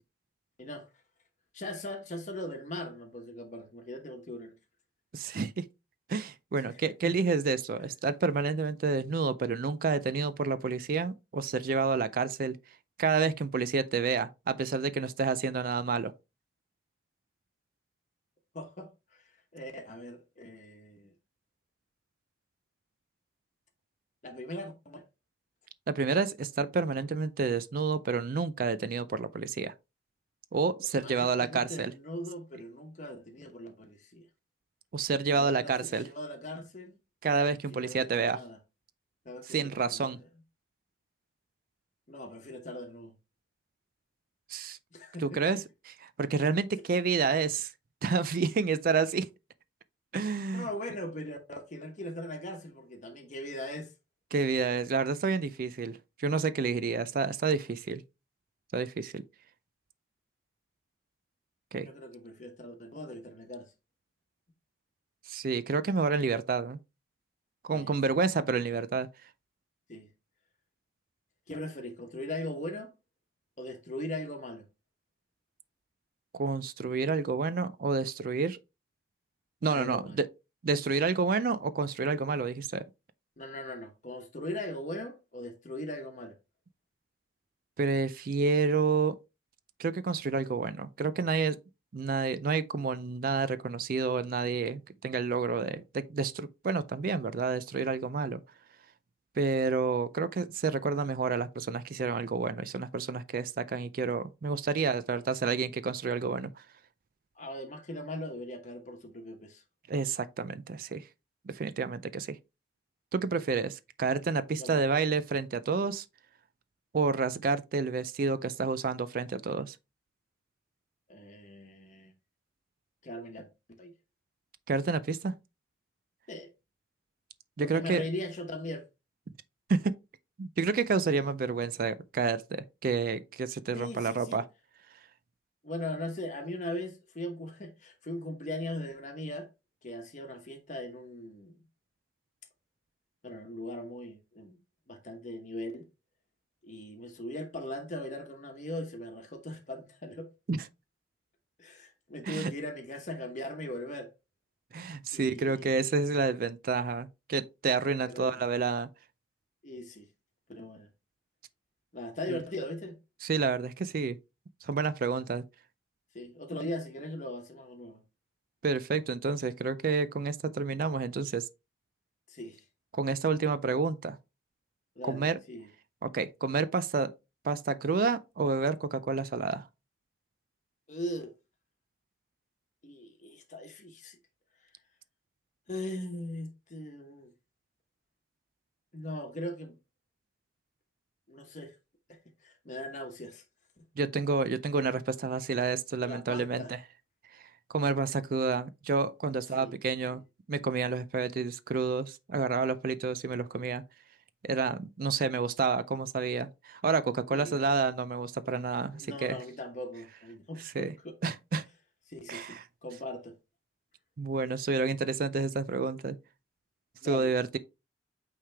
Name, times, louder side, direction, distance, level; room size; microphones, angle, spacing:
voice 1, 1.5-4.6 6.6-6.7 7.0-7.2 18.5-21.1 24.2-25.0 31.0-34.2 35.3-37.0 37.7-38.6 39.2-40.2 42.1-43.1 44.9-45.4 50.1-50.2 50.5-53.9 61.8-63.7 67.7-68.2 69.9-70.1 71.5-72.9 73.6-74.7 79.7-80.2 83.4-86.3 107.4-109.6 114.6-114.8 115.8-115.9 121.1-122.1 123.0-123.9 126.3-126.5 127.6-128.9 133.7-134.4 135.6-139.5 139.8-141.6 143.2-144.6 144.9-145.8 146.6-150.3 151.6-154.1 155.1-155.8 158.1-158.4 159.6-160.1 160.5-160.9 161.9-163.0 166.1-168.0 172.3-172.6 175.0-175.7 180.9-181.3 182.8-184.2 185.7-187.3 188.9-189.8 191.3-191.8 192.1-193.4 196.0-196.7 199.5-199.8 200.1-200.2 207.3-207.6 208.9-211.1 212.1-213.4 217.0-217.3, left 1 dB, 40° left, 1.0 m, -40 dB
voice 2, 5.1-5.6 6.1-12.6 13.0-16.1 25.9-29.7 30.5-31.9 34.9-36.1 37.2-38.4 39.5-40.2 44.5-44.8 45.2-47.7 48.0-49.3 50.1-50.7 54.3-58.0 58.7-59.2 61.7-61.9 65.3-66.8 67.6-69.1 76.3-78.6 79.6-80.3 80.6-82.8 87.8-89.1 89.8-91.6 91.9-98.4 99.4-106.5 109.9-111.0 111.5-112.4 113.1-116.0 116.9-119.8 124.7-125.3 127.6-128.0 129.7-129.9 130.4-134.4 150.5-150.6 152.2-152.5 154.7-158.9 162.3-162.4 163.2-164.2 164.6-165.4 168.6-171.4 172.9-174.2 175.1-175.4 176.0-177.1 177.4-179.7 194.0-196.8 197.7-200.2 200.5-203.8 204.4-209.4 210.7-210.9 211.2-211.6 212.3-212.6 214.2-216.2 217.0-217.6, right 4 dB, 50° right, 0.4 m, -29 dB
8.7 x 3.3 x 3.4 m
head